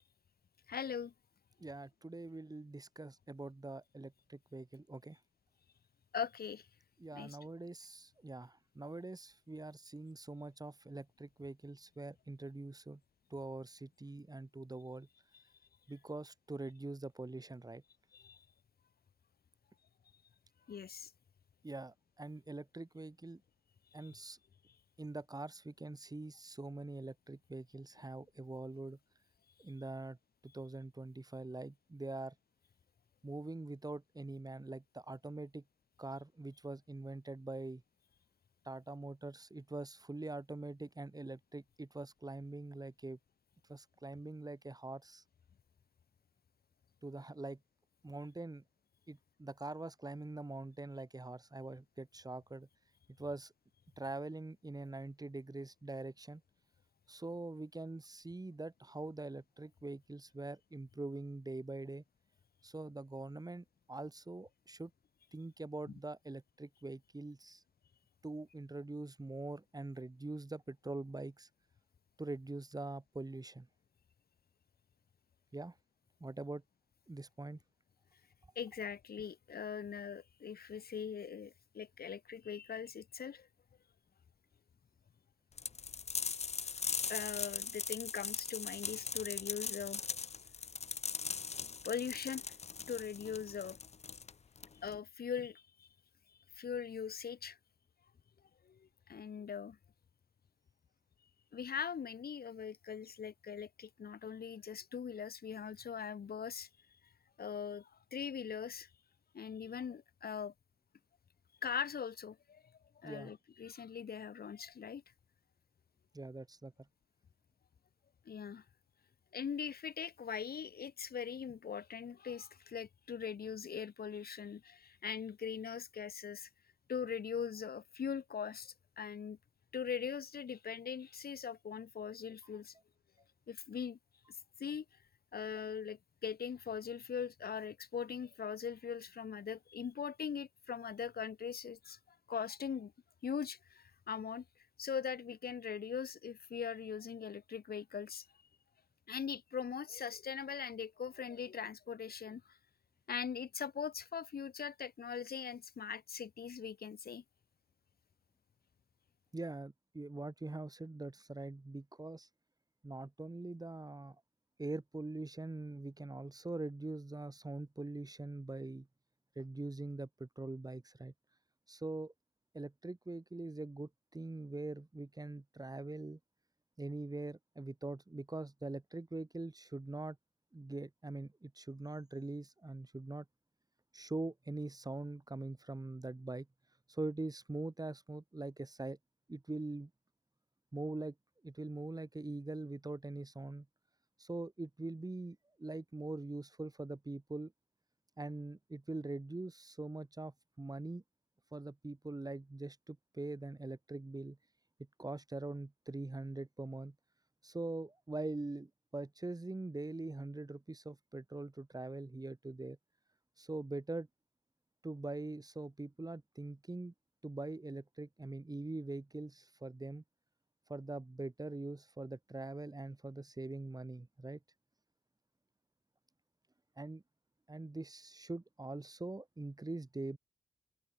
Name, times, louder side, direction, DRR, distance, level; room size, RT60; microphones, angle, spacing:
voice 1, 0.7-1.1 6.1-6.7 7.1-7.4 15.3-15.4 18.1-18.4 20.7-21.1 24.0-24.2 78.5-83.5 87.1-90.0 91.8-92.4 92.9-93.8 94.8-95.9 96.5-97.6 98.7-99.8 101.5-106.7 107.4-108.9 109.3-110.5 111.6-112.6 113.0-115.0 118.2-118.6 119.3-126.5 126.9-129.4 129.7-132.7 133.5-134.0 134.6-134.8 135.3-142.9 143.2-144.4 144.8-148.3 149.1-152.6 153.1-157.2, left 7 dB, 75° left, 1.5 m, -41 dB
voice 2, 1.6-5.2 7.0-13.0 13.3-15.1 15.9-17.8 21.6-23.4 23.9-24.4 25.0-29.0 29.6-30.2 30.5-32.3 33.2-35.6 36.0-37.8 38.6-43.2 43.7-45.2 47.0-47.6 48.0-48.6 49.1-52.7 53.2-53.5 54.0-56.4 57.1-62.0 62.6-64.9 65.3-67.6 68.2-71.5 72.2-73.7 75.5-75.7 76.2-76.6 77.1-77.6 113.0-113.3 116.1-116.7 159.3-162.3 162.8-164.2 164.6-168.9 169.4-171.1 171.7-172.1 172.5-176.2 176.8-180.2 180.5-183.2 183.9-186.5 186.9-189.0 189.3-189.9 190.7-191.1 191.4-193.7 194.2-197.5 198.2-201.0 201.5-204.4 205.0-206.9 207.4-212.8 213.4-214.1 214.8-216.9 217.2-220.0 220.7-224.4 226.8-227.0 227.5-230.2, right 2 dB, 25° right, 2.6 m, -43 dB
sound 1, 85.6-95.0, left 6 dB, 40° left, 0.6 m, -40 dB
open air
wide cardioid pair, 90°, 16 cm